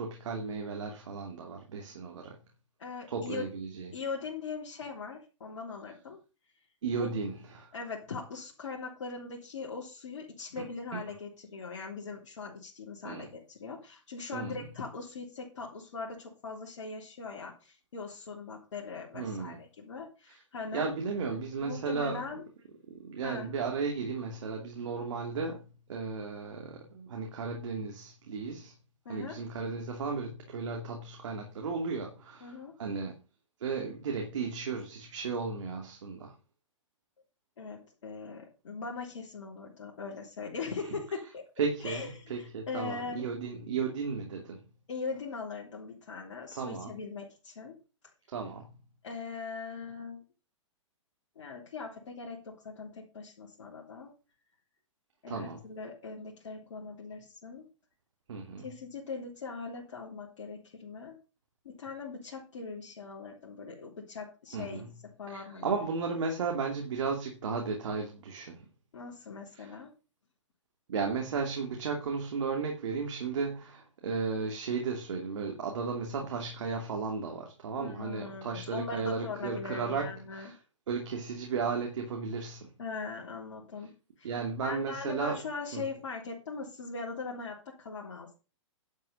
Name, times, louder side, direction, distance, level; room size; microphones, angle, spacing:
voice 1, 0.0-2.4 3.1-3.9 6.8-7.7 10.9-11.0 13.0-13.3 14.3-14.6 19.1-19.6 20.3-20.4 20.7-22.3 22.9-28.7 29.1-33.1 33.6-36.3 41.6-44.6 46.5-47.0 48.3-48.7 55.3-55.6 58.3-58.7 64.5-64.9 65.3-68.6 69.5-69.8 70.9-80.6 80.9-82.7 84.2-85.4 85.7-85.8, right 5 dB, 70° right, 2.6 m, -34 dB
voice 2, 2.8-3.5 3.9-6.2 7.0-7.1 7.7-20.9 21.6-22.4 23.2-23.5 29.0-29.4 32.4-32.7 37.6-41.4 41.8-43.2 44.9-47.8 49.0-50.2 51.3-54.1 55.2-57.6 58.6-61.1 61.6-64.8 65.2-65.7 68.9-69.9 77.8-80.5 82.8-83.9 84.2-84.3 84.6-88.4, left 4 dB, 70° left, 3.3 m, -40 dB
11.0 x 5.7 x 6.6 m
hypercardioid pair, 120°, 16 cm